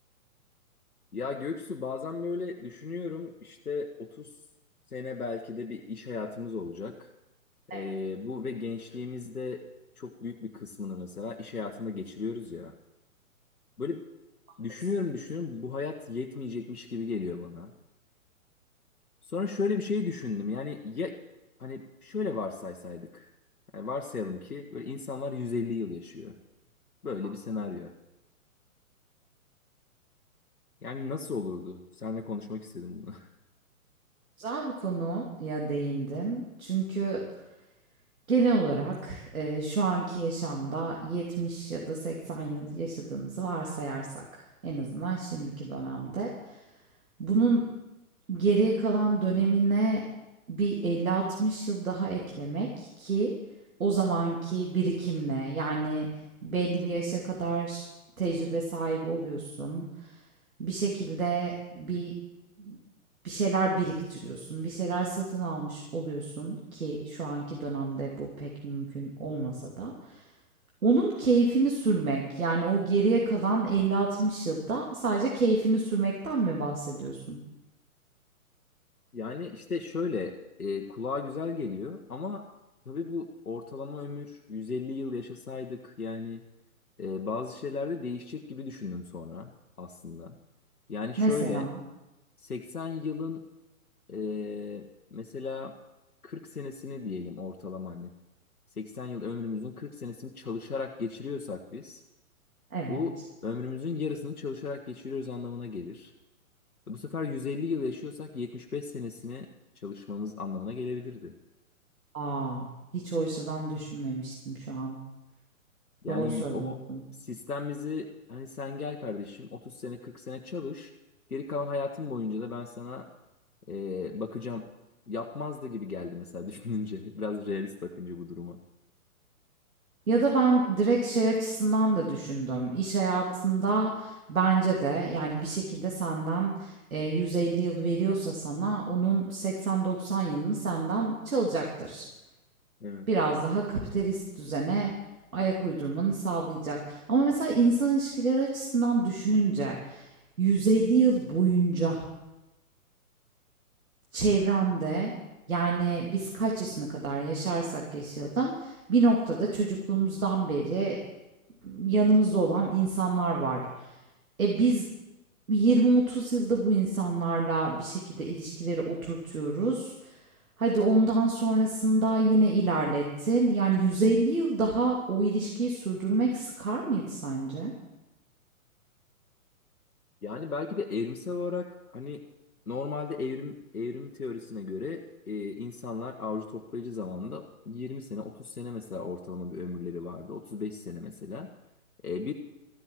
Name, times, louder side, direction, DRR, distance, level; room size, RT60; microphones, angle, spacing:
voice 1, 1.1-4.3 4.9-7.1 7.7-9.6 10.0-12.7 13.8-14.0 14.6-17.7 19.3-21.2 21.6-23.3 23.7-26.4 27.0-27.9 30.8-33.3 79.1-82.4 82.8-86.4 87.0-89.5 89.8-90.4 90.9-91.7 92.4-93.4 94.1-95.7 96.2-98.1 98.8-102.0 102.8-103.2 103.4-106.1 106.9-109.5 109.7-111.3 116.0-116.8 117.2-120.9 121.3-123.1 123.7-124.6 125.1-128.6 142.8-143.1 180.2-182.2 182.7-191.5 192.0-192.3, left 4 dB, 85° left, 1 dB, 1.3 m, -35 dB
voice 2, 34.4-37.2 38.3-44.2 44.6-46.3 47.2-47.6 48.3-50.0 50.5-53.3 53.8-56.1 56.4-57.8 58.2-59.8 60.6-62.1 62.7-62.8 63.2-69.9 70.8-77.4 91.2-91.7 102.7-103.0 112.1-112.7 112.9-115.0 116.1-117.0 130.1-142.0 143.1-144.9 145.3-150.1 150.4-152.0 154.1-155.1 155.5-161.0 161.6-163.6 164.4-164.8 165.5-169.9 170.6-177.7, right 3 dB, 70° right, -2 dB, 2.7 m, -27 dB
14.5 x 9.5 x 7.5 m, 0.99 s
figure-of-eight pair, 130°, 43 cm